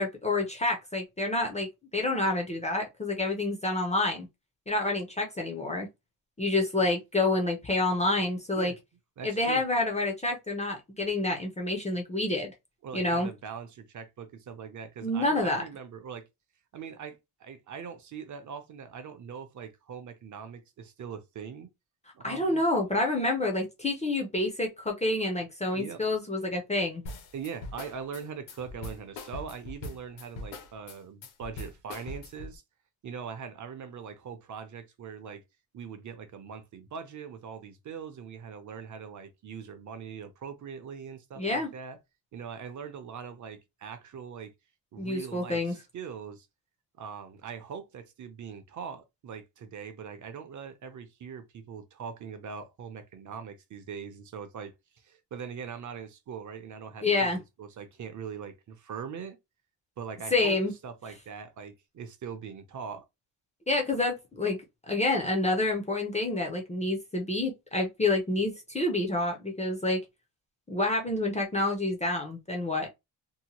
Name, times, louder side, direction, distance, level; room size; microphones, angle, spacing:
voice 1, 0.0-4.3 4.7-5.9 6.4-8.7 9.2-12.5 12.9-13.3 15.0-15.6 22.2-27.0 41.4-41.7 45.0-45.7 57.0-57.4 60.3-60.7 63.7-64.6 64.9-70.0 70.7-72.9, left 2 dB, 15° left, 0.4 m, -28 dB
voice 2, 9.2-9.6 12.8-16.3 16.7-21.7 22.1-23.0 25.7-26.0 27.3-32.6 33.0-35.4 35.7-42.0 42.3-44.5 44.9-46.5 47.0-59.4 60.0-60.6 60.8-63.0, right 6 dB, 40° right, 0.5 m, -41 dB
sound 1, 27.1-32.6, left 2 dB, 75° left, 0.8 m, -41 dB
2.7 x 2.1 x 2.9 m
cardioid pair, 175°, 48 cm